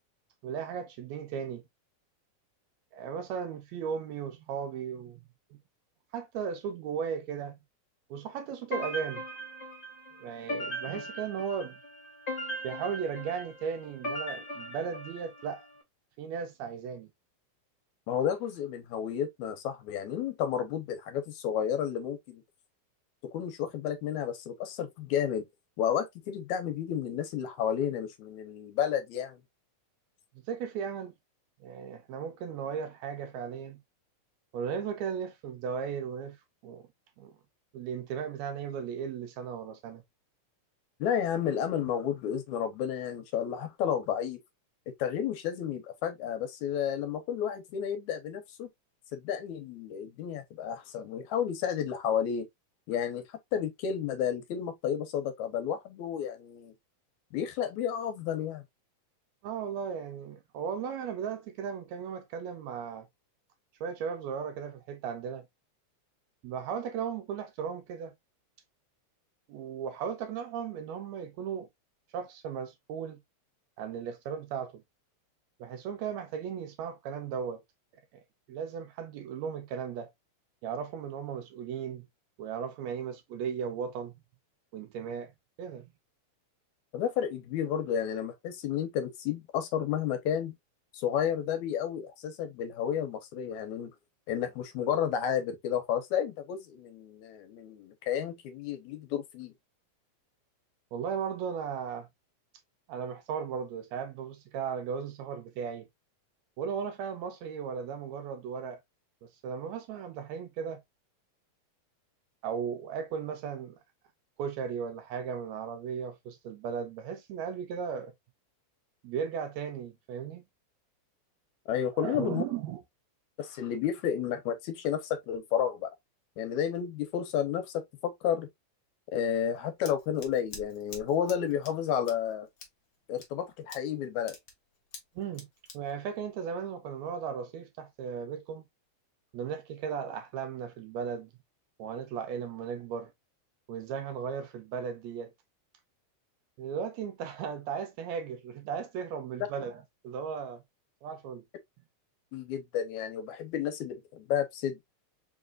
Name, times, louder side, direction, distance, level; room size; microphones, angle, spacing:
voice 1, 0.4-1.6 2.9-5.2 6.1-7.6 8.1-9.3 10.2-11.8 12.6-15.6 16.2-17.1 30.5-31.1 31.6-33.8 34.5-36.4 36.6-36.9 37.2-37.3 37.7-40.0 59.4-63.1 63.8-65.5 66.4-68.1 69.5-71.7 72.1-73.2 73.8-74.8 75.6-77.6 78.1-78.2 78.5-80.1 80.6-82.1 82.4-84.2 84.7-85.3 85.6-85.9 100.9-102.1 102.9-105.9 106.6-108.8 109.2-110.8 112.4-113.8 114.4-118.1 119.0-120.5 122.0-122.8 135.1-135.5 135.7-138.7 139.3-141.3 141.8-143.1 143.7-145.3 146.6-150.6 151.0-151.4, right 7 dB, 80° right, 1.7 m, -36 dB
sound 1, 8.7-15.6, right 1 dB, 40° left, 0.7 m, -39 dB
voice 2, 18.1-22.4 23.2-25.5 25.8-29.4 41.0-44.4 45.0-48.7 49.1-52.5 52.9-56.7 57.3-58.6 86.9-90.5 90.9-93.9 94.3-99.5 121.7-122.4 123.4-125.9 126.4-128.5 129.1-132.5 133.1-134.4 152.3-154.8, left 9 dB, 80° left, 2.1 m, -31 dB
Scissors, 129.3-137.1, left 4 dB, 60° left, 1.1 m, -50 dB
4.4 x 3.1 x 2.4 m
omnidirectional pair, 3.5 m